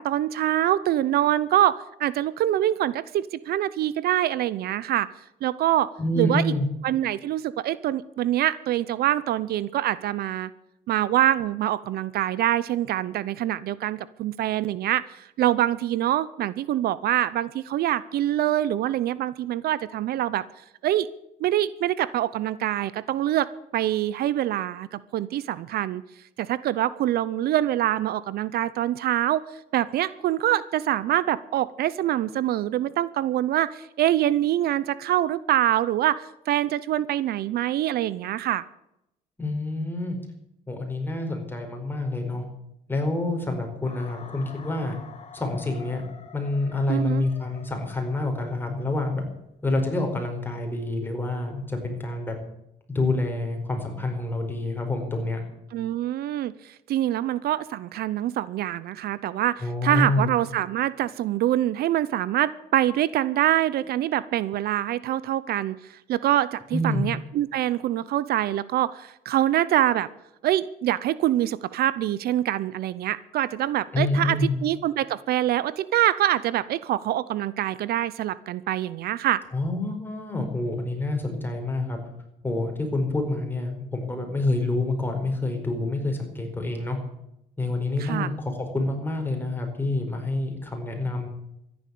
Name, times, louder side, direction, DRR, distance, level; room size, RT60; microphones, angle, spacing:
voice 1, 0.0-5.1 5.4-5.9 6.2-6.4 6.8-10.5 10.9-20.4 20.8-21.1 21.4-23.5 23.7-26.0 26.4-29.4 29.7-38.6 46.9-47.2 55.7-65.8 66.1-70.1 70.4-74.4 74.6-79.4 88.0-88.3, right 13 dB, 65° right, 18 dB, 0.7 m, -25 dB
voice 2, 6.0-6.7 39.4-40.2 40.7-42.4 42.9-45.0 45.3-46.0 46.3-49.2 49.6-52.3 52.9-55.4 59.6-60.3 66.7-67.1 73.9-74.5 79.5-82.0 82.4-87.0 87.6-91.3, left 2 dB, 10° left, 3 dB, 4.8 m, -27 dB
sound 1, 43.8-48.8, left 6 dB, 40° left, 2.5 m, -47 dB
14.0 x 10.5 x 8.5 m, 0.83 s
cardioid pair, 110°, 17 cm